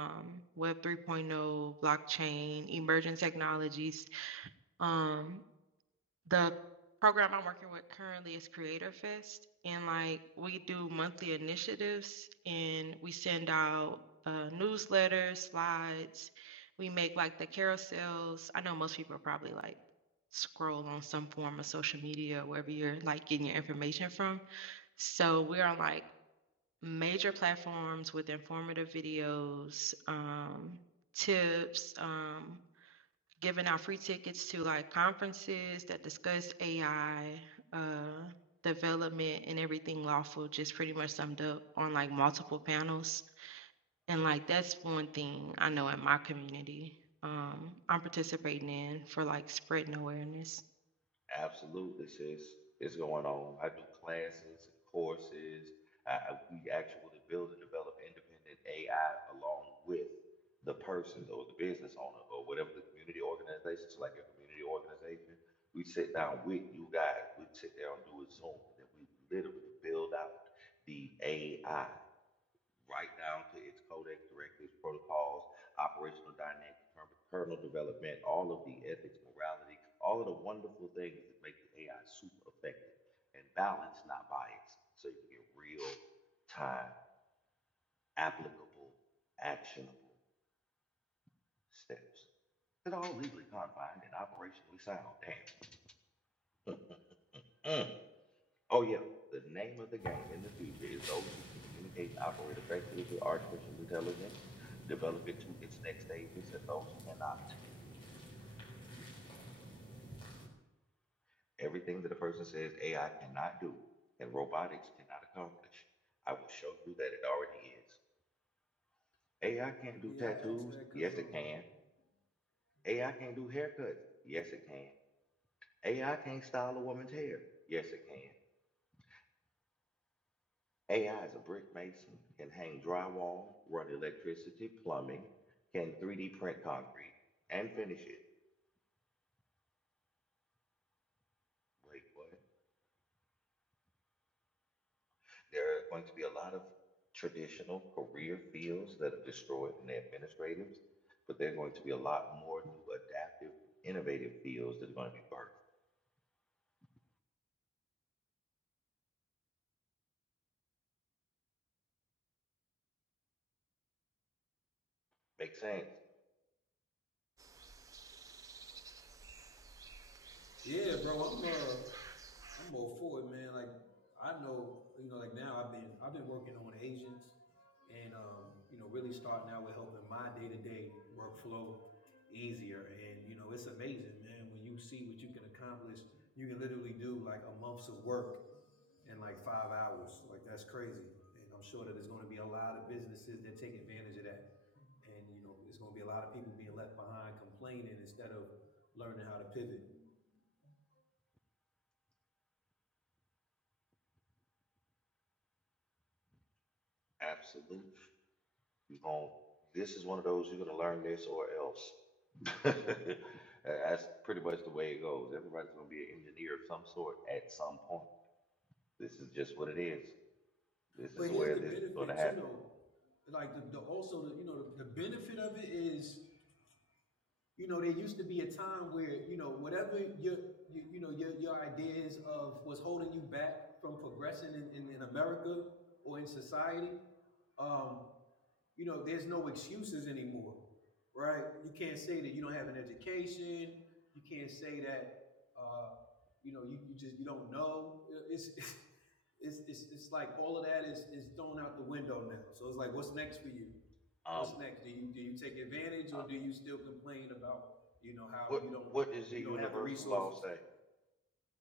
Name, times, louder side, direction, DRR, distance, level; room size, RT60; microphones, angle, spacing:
voice 1, 0.0-4.5 4.8-5.4 6.3-6.5 7.0-9.4 9.6-14.0 14.3-19.7 20.3-26.0 26.8-30.8 31.1-32.9 33.4-38.3 38.6-43.7 44.1-46.9 47.2-50.6, right 5 dB, 80° right, 12 dB, 0.8 m, -36 dB
voice 2, 51.3-52.5 52.8-54.6 54.9-55.6 56.0-60.1 60.6-62.7 63.0-65.2 65.7-69.5 69.8-70.3 70.6-72.0 72.9-77.1 77.3-79.0 79.3-82.2 82.6-82.7 83.3-84.6 85.0-86.0 86.5-86.9 88.2-88.5 88.7-88.9 89.4-89.9 91.7-92.2 92.8-95.7 96.7-96.8 97.3-97.9 98.7-99.0 99.3-101.3 101.6-104.3 104.6-107.4 111.6-113.8 114.2-114.8 115.1-115.8 116.2-117.8 119.4-121.6 122.8-124.0 124.2-124.9 125.8-127.4 127.7-128.3 129.1-129.2 130.9-135.3 135.7-137.1 137.5-138.2 141.8-142.4 145.3-146.6 147.1-150.7 151.3-153.5 153.8-155.5 165.4-165.9 207.2-208.1 208.9-209.3 209.7-211.9 212.3-218.0 219.0-220.0 221.0-222.3 254.2-254.6 256.1-256.3 258.5-258.6 258.9-260.6, equal, 5° left, 6 dB, 0.9 m, -42 dB
Walking on salt, 100.0-110.5, right 1 dB, 25° left, 3.8 m, -51 dB
voice 3, 120.0-121.4 170.7-171.8 172.5-177.3 177.5-186.1 186.4-194.5 194.8-198.5 198.9-200.1 200.6-200.7 221.2-222.6 223.3-226.2 227.6-235.6 236.0-237.0 237.6-238.0 238.8-240.5 241.1-243.7 244.2-245.1 245.5-246.0 246.4-248.8 249.4-253.7 254.4-257.6 258.0-258.9 259.4-260.2, left 1 dB, 65° left, 1 dB, 3.0 m, -43 dB
sound 1, 167.4-172.7, right 4 dB, 15° right, 0.5 m, -52 dB
17.0 x 9.7 x 8.5 m, 0.98 s
head